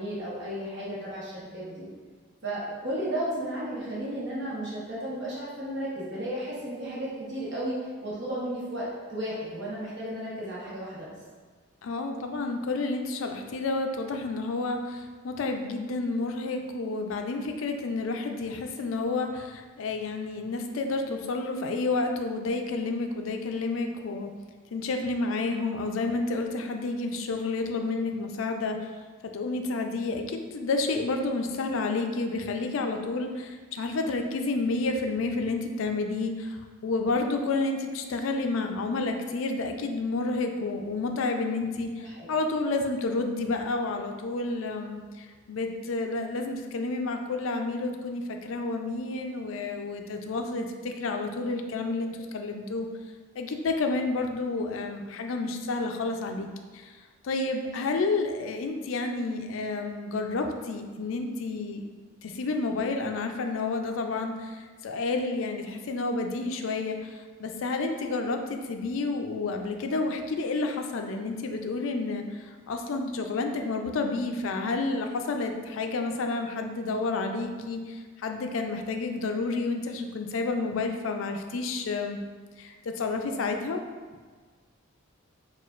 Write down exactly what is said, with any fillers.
عميل أو أي حاجة تبع الشركات دي. فكل ده غصبٍ عني بيخلّيني إن أنا مشتتة وما بابقاش عارفة إن أنا أركّز، بالاقي أحس إن في حاجات كتير أوي مطلوبة مني في وقت واحد، وأنا محتاجة إن أنا أركّز على حاجة واحدة بس. آه طبعًا كل اللي أنتِ شرحتيه دوّة واضح إن هو مُتعب جدًا، مُرهق، وبعدين فكرة إن الواحد يحس إن هو آآ يعني الناس تقدر توصل له في أي وقت، وده يكلمِك وده يكلمِك وتنشغلي معاهم، أو زي ما أنتِ قُلتِ حد ييجي في الشغل يطلب منِّك مساعدة فتقومي تساعديه، أكيد ده شيء برضه مش سهل عليكِ، وبيخلّيكِ على طول مش عارفة تركّزي مية في المية في اللي أنتِ بتعمليه، وبرضه كون إن أنتِ بتشتغلي مع عُملا كتير ده أكيد مُرهق و ومُتعب إن أنتِ ده على حقيقي. طول لازم تردّي بقى، وعلى طول آمم بت ل لازم تتكلمي مع كل عميل وتكوني فاكراه هو مين، و وتتواصلي تفتكري على طول الكلام اللي أنتم اتكلمتوه، أكيد ده كمان برضه آمم حاجة مش سهلة خالص عليكِ. طيب هل أنتِ يعني آمم جرّبتِ إن أنتِ تسيبي الموبايل؟ أنا عارفة إن هو ده طبعًا سؤال يعني تحسّي إن هو بديهي شوية، بس هل أنتِ جرّبتِ تسيبيه وقبل كده؟ واحكي لي إيه اللي حصل؟ لإن أنتِ بتقولي إن أصلًا شُغلانتِك مربوطة بيه، فهل حصلت حاجة مثلًا حد دَوّر عليكِ، حد كان محتاجِك ضروري وأنتِ عشان كنتِ سايبة الموبايل فما عرفتيش آمم تتصرّفي ساعتها؟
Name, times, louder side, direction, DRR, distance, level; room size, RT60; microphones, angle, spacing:
voice 1, 0.0-1.9 2.4-11.1 42.0-42.3, right 1 dB, 60° right, -7 dB, 1.0 m, -34 dB
voice 2, 11.8-24.3 24.7-28.8 29.3-36.6 36.8-41.9 42.3-45.0 45.5-52.9 53.4-56.5 57.2-61.8 62.2-64.5 64.8-67.0 67.4-72.2 72.7-82.2 82.6-83.8, left 3 dB, 75° left, 4 dB, 0.4 m, -30 dB
6.2 x 2.4 x 2.4 m, 1.5 s
head